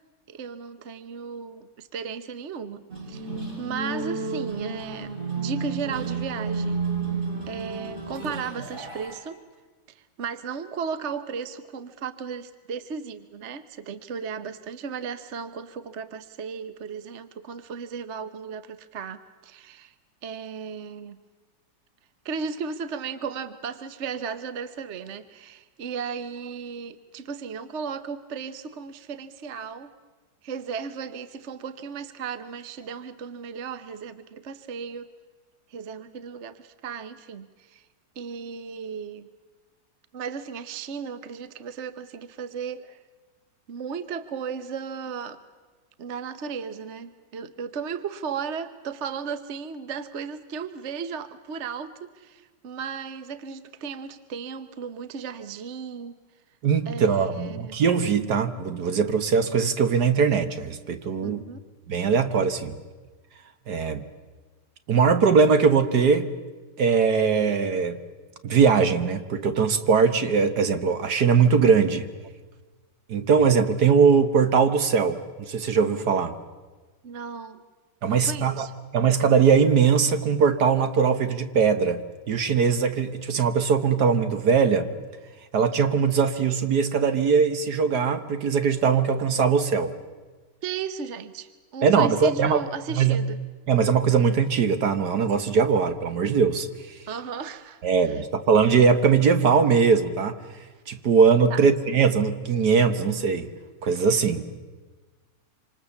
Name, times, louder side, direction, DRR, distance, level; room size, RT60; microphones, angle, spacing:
voice 1, 0.3-3.3 3.6-6.8 7.5-9.4 9.9-19.9 20.2-21.2 22.2-29.9 30.4-35.1 35.7-37.8 38.2-39.3 40.1-43.0 43.7-45.4 46.0-56.2 56.9-57.8 61.1-61.6 77.0-77.6 78.0-78.7 90.6-93.4 97.1-98.2 101.5-101.7, right 6 dB, 45° right, 12 dB, 1.1 m, -35 dB
sound 1, 2.9-9.2, right 4 dB, 30° right, 4.4 m, -31 dB
voice 2, 56.6-61.4 61.9-62.8 63.7-64.0 64.9-66.3 66.8-68.0 68.4-72.1 73.1-76.4 78.0-78.7 78.9-84.9 85.5-89.9 91.8-92.6 93.0-93.2 93.7-96.9 97.8-100.4 100.9-103.5 103.8-104.5, right 6 dB, 65° right, 10 dB, 1.8 m, -21 dB
26.5 x 26.0 x 7.2 m, 1.3 s
omnidirectional pair, 1.9 m